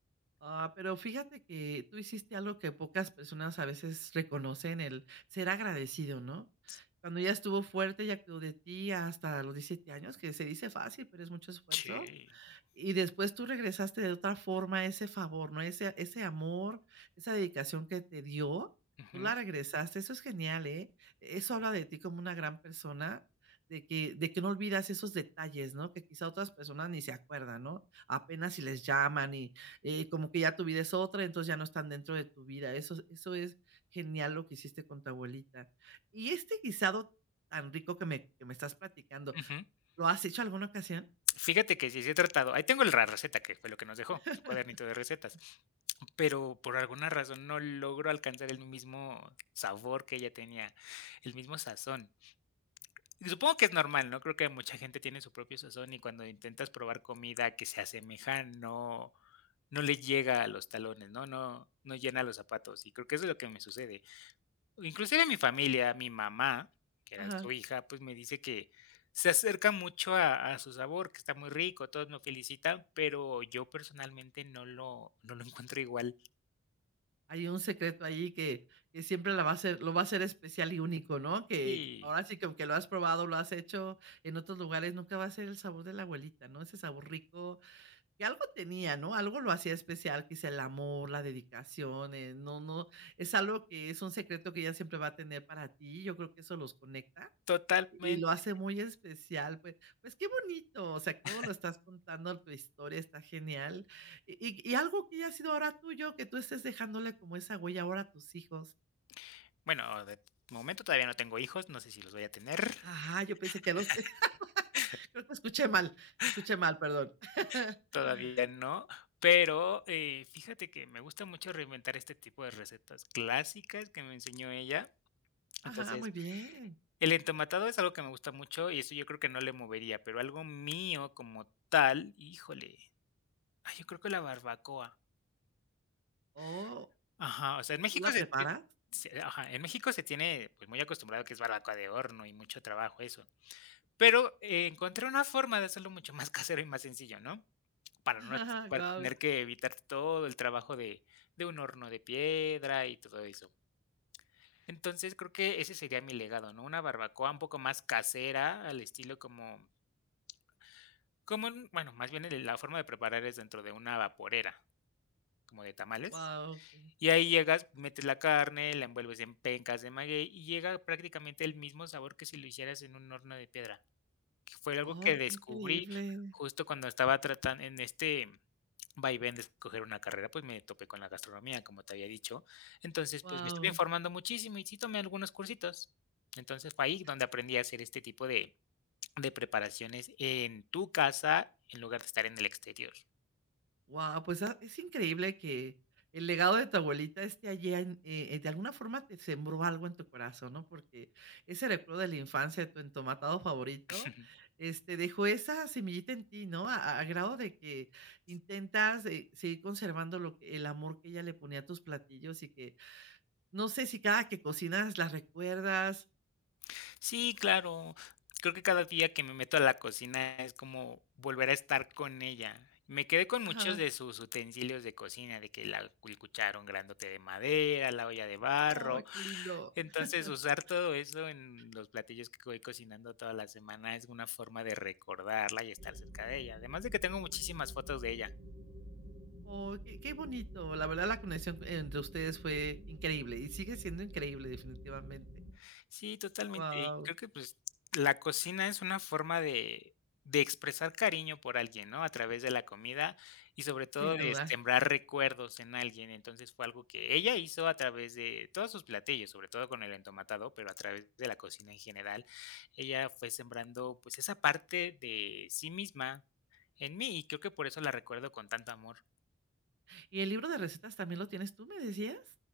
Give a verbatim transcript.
Ah, pero fíjate que tú hiciste algo que pocas personas a veces reconocen, el ser agradecido, ¿no? Cuando ella estuvo fuerte, ella cuidó de ti hasta los diecisiete años, que se dice fácil, pero es mucho esfuerzo. Sí. Y después tú regresaste de otra forma ese favor, ¿no? Ese ese amor, esa dedicación que te dio, tú Ujú. la regresaste. Eso es genial, ¿eh? Eso habla de ti como una gran persona, de que de que no olvidas esos detalles, ¿no? Que quizá otras personas ni se acuerdan, ¿no? Apenas si les llaman y, eh, como que ya tu vida es otra, entonces ya no están dentro de tu vida. Eso eso es genial lo que hiciste con tu abuelita. Y este guisado tan rico que me que me estás platicando, Ujú. ¿lo has hecho alguna ocasión? Fíjate que sí, sí he tratado. Ahí tengo el la receta, que fue lo que nos dejó, su cuadernito de recetas. Pero por alguna razón no logro alcanzar el mismo sabor que ella tenía, el mismo sazón. Y supongo que es normal, ¿no? Creo que mucha gente tiene su propio sazón y cuando intentas probar comida que se asemeja, no no le llega a los talones, ¿no? No no llena los zapatos, y creo que eso es lo que me sucede. Inclusive mi familia, mi mamá, que era su Ajá. hija, pues me dice que se acerca mucho a a su sabor, que está muy rico, todos me felicitan, pero yo personalmente no lo no lo encuentro igual. Hay un secreto allí que que siempre la va a hacer lo va a hacer especial y único, ¿no? Que Sí. ahora sí que aunque lo has probado, lo has hecho en otros lugares, nunca va a ser el sabor de la abuelita, ¿no? Ese sabor rico, que algo tenía, ¿no? Algo lo hacía especial, quizá el amor, la dedicación, eh, no no es algo que es un secreto que ella siempre va a tener para ti, yo creo que eso los conecta y lo Totalmente. hace muy especial, pues pues qué bonito, o sea, cómo lo estás contando, tu historia está genial. Y y y algo que haya sido ahora tuyo, que tú estés dejándole como esa huella ahora a tus hijos. Bueno, de momento todavía no tengo hijos, no sé si los voy a tener. Ajá, yo pensé que los creo que escuché mal, escuché mal, perdón. Todavía no, pero, eh, fíjate que me gusta mucho reinventar este tipo de recetas clásicas que me enseñó ella. Ajá, Entonces, muy bien. el entomatado es algo que me gusta mucho y eso yo creo que no le movería, pero algo mío como tal, híjole, ay, yo creo que la barbacoa. Oh. Ajá, o sea, en ¿Tú México la se tie preparas? se ajá, en México se tiene, pues, muy acostumbrado que es barbacoa de horno y mucho trabajo eso. Pero encontré una forma de hacerlo mucho más casero y más sencillo, ¿no? Para no para Guau. tener que evitar todo el trabajo de de un horno de piedra y todo eso. Entonces, creo que ese sería mi legado, ¿no? Una barbacoa un poco más casera, al estilo como como en bueno, más bien el la forma de preparar es dentro de una vaporera, como de tamales. Guau, okey. Y ahí llegas, metes la carne, la envuelves en pencas de maguey y llega prácticamente el mismo sabor que si lo hicieras en un horno de piedra. Que fue algo que Oh, qué descubrí increíble. justo cuando estaba tratan en este vaivén de escoger una carrera, pues me topé con la gastronomía, como te había dicho. Entonces, pues me estuve Guau. informando muchísimo y sí tomé algunos cursitos. Entonces, fue ahí donde aprendí a hacer este tipo de de preparaciones en tu casa, en lugar de estar en el exterior. Guau, pues, ah, es increíble que el legado de tu abuelita esté allí en eh, de alguna forma te sembró algo en tu corazón, ¿no? Porque ese recuerdo de la infancia de tu entomatado favorito, este, dejó esa semillita en ti, ¿no? A a grado de que intentas, eh, seguir conservando lo que el amor que ella le ponía a tus platillos y que, no sé si cada que cocinas la recuerdas. Sí, claro. Creo que cada día que me meto a la cocina es como volver a estar con ella. Me quedé con muchos Ajá. de sus utensilios de cocina, de que la el cucharón grandote de madera, la olla de barro. Ay, qué lindo. Entonces, usar todo eso en los platillos que voy cocinando toda la semana es una forma de recordarla y estar cerca de ella. Además de que tengo muchísimas fotos de ella. Oh, qué qué bonito. La verdad, la conexión entre ustedes fue increíble y sigue siendo increíble, definitivamente. Sí, totalmente. Y Guau. creo que, pues, la cocina es una forma de de expresar cariño por alguien, ¿no? A través de la comida y sobre todo Sin de duda. sembrar recuerdos en alguien. Entonces, fue algo que ella hizo a través de todos sus platillos, sobre todo con el entomatado, pero a través de la cocina en general. Ella fue sembrando, pues, esa parte de sí misma en mí, y creo que por eso la recuerdo con tanto amor. ¿Y el libro de recetas también lo tienes tú, me decías?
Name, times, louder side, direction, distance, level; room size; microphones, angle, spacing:
voice 1, 0.4-11.6 11.9-12.1 12.3-18.7 19.1-23.2 23.7-33.5 33.9-37.0 37.5-39.5 40.0-41.0 44.3-44.6 67.2-67.5 77.3-78.6 78.9-97.3 98.0-108.7 112.8-116.1 116.5-118.3 125.6-126.8 136.4-136.9 137.9-138.6 148.2-149.1 166.1-166.9 174.8-176.3 183.2-183.8 193.9-195.7 196.1-213.2 213.5-216.0 223.5-223.8 228.7-229.7 230.0-230.3 239.5-245.3 246.5-247.1 254.0-254.5 269.9-272.2, right 4 dB, 60° right, 0.6 m, -37 dB
voice 2, 11.7-12.3 19.1-19.3 39.3-39.6 41.4-44.2 44.5-45.6 46.2-49.3 49.6-52.3 53.2-59.1 59.7-64.3 64.8-66.7 67.1-76.1 81.6-82.0 97.5-98.2 101.2-101.4 109.2-110.2 110.5-112.9 113.4-114.0 114.7-115.0 116.2-116.5 117.5-117.6 117.9-122.0 122.4-124.9 125.7-126.5 127.0-131.4 131.7-132.8 133.6-134.9 136.4-136.7 137.2-138.2 138.9-143.2 143.5-147.4 148.1-148.4 148.7-151.0 151.4-153.4 154.7-159.6 160.6-160.9 161.3-164.6 165.5-166.1 166.6-166.7 167.0-173.8 174.5-176.0 176.3-178.4 179.0-180.6 180.9-185.8 186.3-188.5 189.2-192.9 203.9-204.3 216.7-218.1 218.4-238.3 245.6-247.5 247.9-249.8 250.3-266.2 266.8-268.9, left 9 dB, 85° left, 0.3 m, -35 dB
sound 1, 235.8-245.5, right 1 dB, 90° right, 1.5 m, -49 dB
12.5 x 5.4 x 3.5 m
head